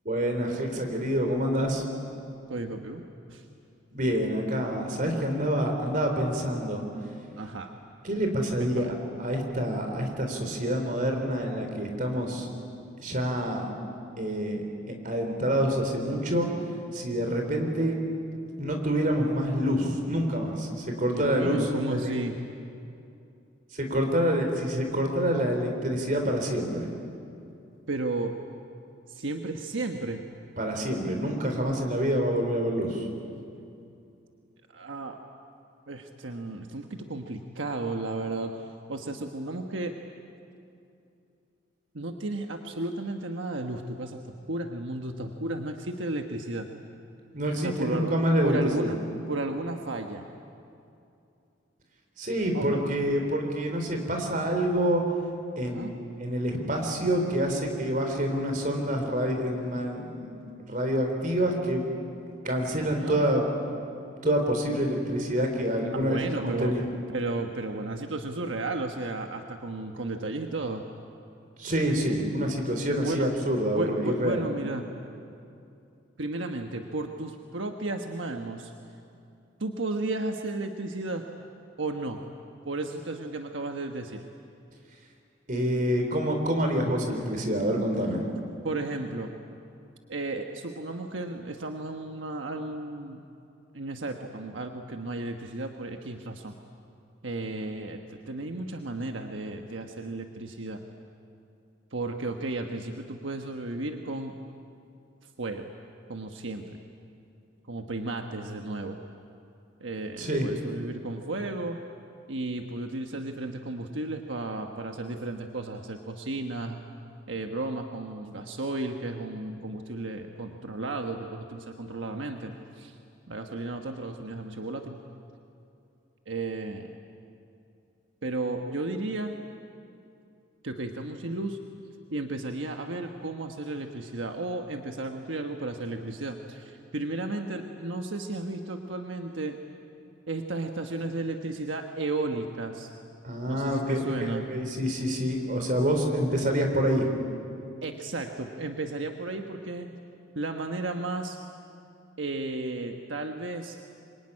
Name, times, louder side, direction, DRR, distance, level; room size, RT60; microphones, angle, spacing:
voice 1, 0.0-1.8 3.9-6.8 8.0-12.5 13.0-13.7 14.2-14.6 15.0-16.5 16.9-18.0 18.6-22.1 23.7-26.9 30.6-33.1 47.3-48.9 52.2-55.0 55.6-61.9 62.4-63.5 64.2-66.9 71.6-74.4 85.5-88.3 110.2-110.5 143.2-147.1, equal, 40° right, 3 dB, 3.9 m, -27 dB
voice 2, 2.5-3.0 3.3-3.4 7.4-7.7 8.6-8.9 21.1-22.4 27.9-28.3 29.1-30.2 34.7-35.2 35.9-38.5 38.9-39.9 41.9-44.2 44.5-46.7 47.6-48.1 48.4-49.0 49.3-50.3 52.5-52.6 55.6-55.9 62.8-63.2 66.0-66.7 67.1-70.8 73.0-73.3 73.7-74.8 76.2-78.7 79.6-81.2 81.8-82.2 82.6-84.2 88.6-89.3 90.1-93.2 93.7-96.5 97.2-100.8 101.9-104.3 105.4-105.6 106.1-106.8 107.7-109.0 109.8-111.8 112.3-116.8 117.3-123.0 123.3-125.0 126.3-126.9 128.2-129.3 130.6-131.6 132.1-139.6 140.3-142.9 143.5-144.4 147.8-149.9 150.3-151.4 152.2-153.8, right 2 dB, 75° right, 4 dB, 1.3 m, -33 dB
26.5 x 23.0 x 9.9 m, 2.6 s
head